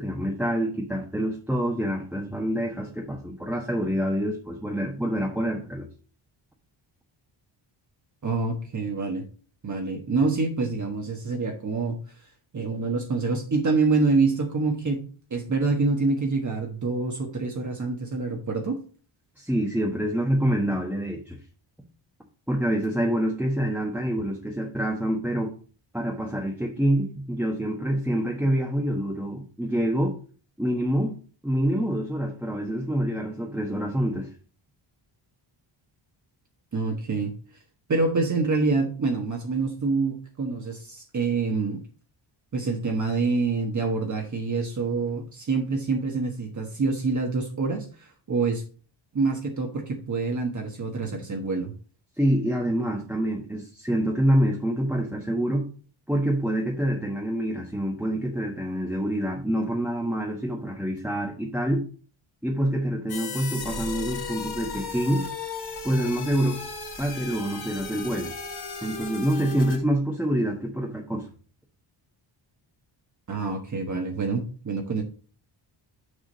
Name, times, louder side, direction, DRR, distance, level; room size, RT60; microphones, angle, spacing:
voice 1, 0.0-5.9 19.4-21.4 22.5-25.5 25.9-30.1 30.6-31.2 31.4-34.3 52.2-55.7 56.1-61.8 62.4-65.2 65.8-66.6 67.0-68.3 68.8-71.3, right 1 dB, 5° right, -2 dB, 1.2 m, -26 dB
voice 2, 8.2-9.2 9.6-12.0 12.5-15.0 15.3-18.8 36.7-37.3 37.9-41.8 42.5-48.6 49.1-51.7 73.3-75.0, right 3 dB, 35° right, 2 dB, 1.3 m, -26 dB
sound 1, 63.1-69.8, left 4 dB, 50° left, 2.1 m, -35 dB
6.5 x 5.0 x 5.3 m, 0.39 s
wide cardioid pair, 135°, 49 cm